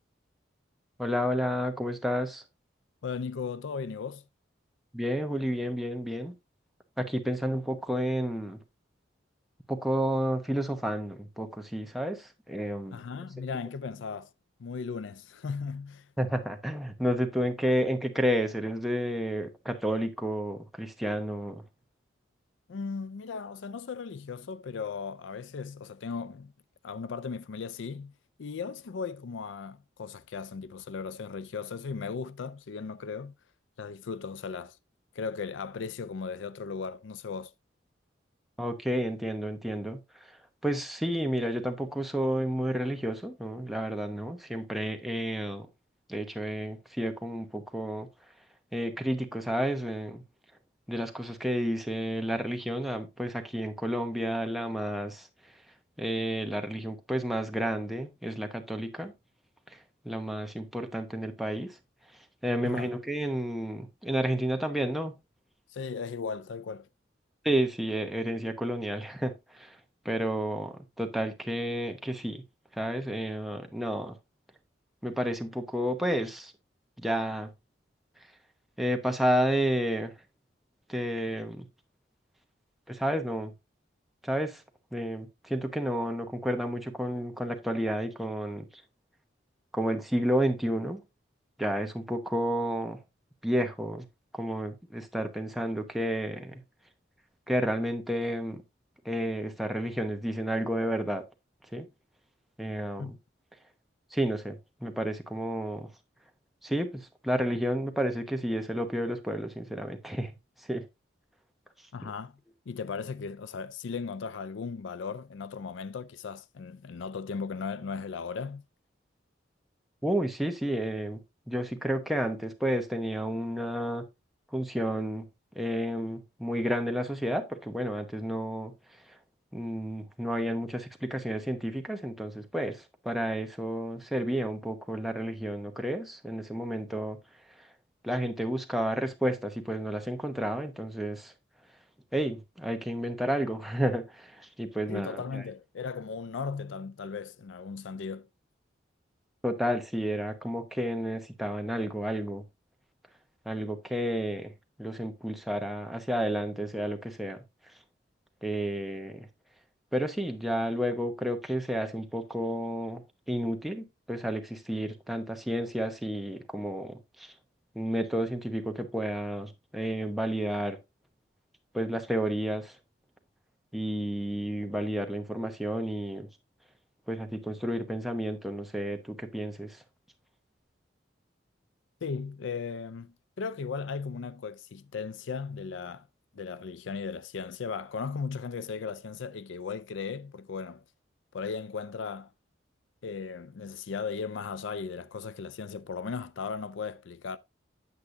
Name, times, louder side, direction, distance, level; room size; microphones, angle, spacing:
voice 1, 1.0-2.4 4.9-6.3 7.0-8.6 9.7-13.0 16.2-21.6 38.6-45.7 46.1-48.1 48.7-50.2 50.9-55.3 56.0-59.1 59.7-61.8 62.4-65.1 67.4-69.8 70.0-72.4 72.7-74.2 75.0-76.5 77.0-77.5 78.8-80.2 80.9-81.7 82.9-83.5 84.2-84.6 84.9-88.7 89.7-91.0 91.6-93.0 93.4-94.1 94.3-96.6 97.5-98.6 99.0-101.2 101.7-101.9 102.6-103.1 104.1-105.9 106.6-110.8 112.0-112.1 120.0-121.2 121.5-124.0 124.5-125.3 125.5-128.7 129.1-129.2 129.5-137.2 137.6-137.7 138.0-141.3 142.1-145.4 149.4-152.4 153.5-154.5 154.8-157.4 158.4-159.3 159.9-167.3 167.7-170.8 171.7-172.8 173.7-176.3 177.1-179.8, equal, ahead, 0.9 m, -31 dB
voice 2, 3.0-4.2 12.9-14.3 14.6-16.1 22.7-26.5 26.8-28.1 28.4-33.3 33.8-34.8 35.1-37.5 62.6-62.9 65.7-66.9 103.0-103.1 111.9-112.3 112.7-118.6 144.9-148.3 182.0-186.1 186.3-190.8 191.3-192.3 193.0-197.4, left 5 dB, 80° left, 0.4 m, -37 dB
8.4 x 8.2 x 2.6 m
head